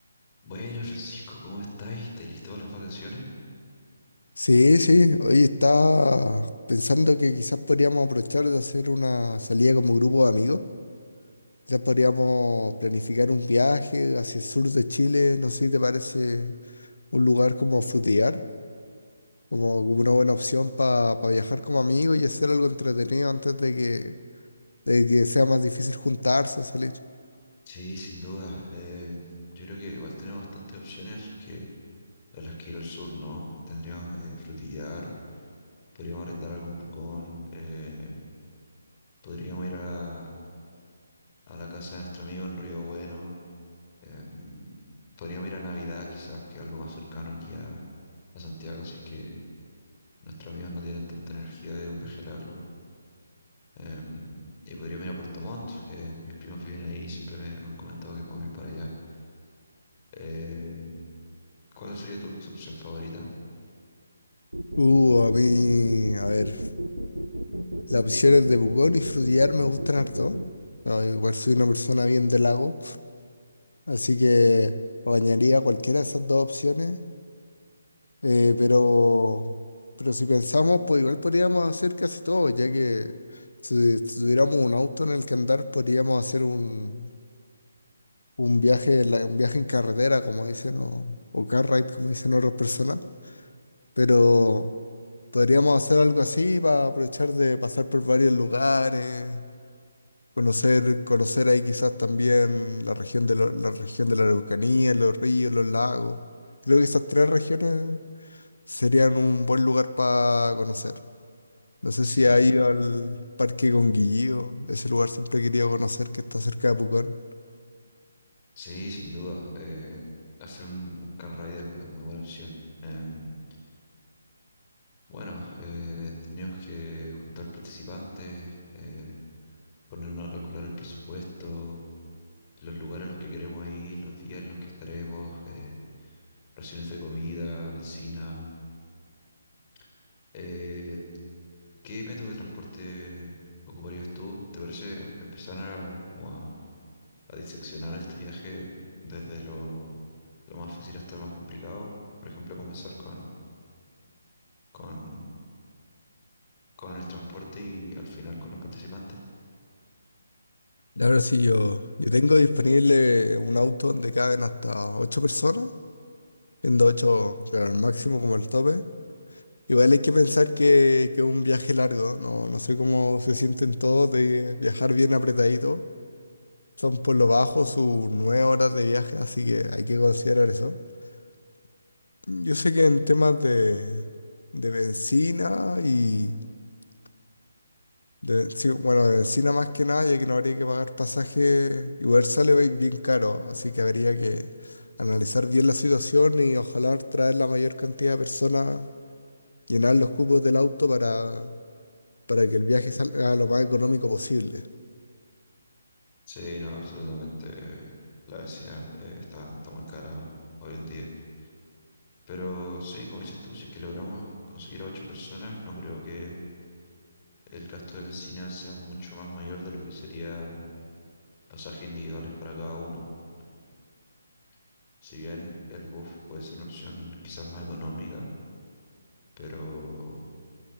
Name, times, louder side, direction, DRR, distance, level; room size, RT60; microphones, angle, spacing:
voice 1, 0.4-3.3 27.7-29.3 29.5-31.7 32.3-35.1 36.0-38.2 39.2-40.3 41.5-43.3 44.0-44.7 45.2-47.8 48.3-49.4 50.2-52.6 53.7-59.2 60.1-61.0 61.7-63.3 112.0-112.4 118.6-120.1 120.4-123.3 125.1-129.2 129.9-131.8 132.6-136.1 136.6-138.5 140.3-141.0 141.8-143.3 143.7-146.5 147.3-148.7 149.0-149.9 150.5-151.9 152.2-153.3 154.7-155.3 156.8-159.2 206.3-207.9 208.3-210.3 210.6-211.1 212.3-216.4 217.5-220.7 221.5-223.0 223.5-223.6 225.0-228.3 229.4-230.3, left 1 dB, 30° left, 0 dB, 4.9 m, -38 dB
voice 2, 4.4-10.6 11.7-16.5 17.1-18.4 19.5-24.1 24.9-27.0 64.8-66.6 67.9-70.4 70.8-73.0 73.9-74.8 75.1-77.0 78.2-79.5 80.0-83.1 83.6-87.1 88.4-93.0 94.0-94.7 95.3-99.5 100.4-106.2 106.7-108.0 108.7-110.9 111.8-117.1 161.0-165.7 166.6-168.8 169.7-175.8 176.8-180.8 182.3-184.0 184.5-186.4 188.2-194.5 195.0-198.9 199.7-201.5 202.3-204.6, left 3 dB, 70° left, 14 dB, 0.9 m, -22 dB
sound 1, 64.5-70.4, right 1 dB, 90° right, 1.5 m, -32 dB
22.0 x 14.5 x 9.5 m, 2.2 s
figure-of-eight pair, 145°, 0 cm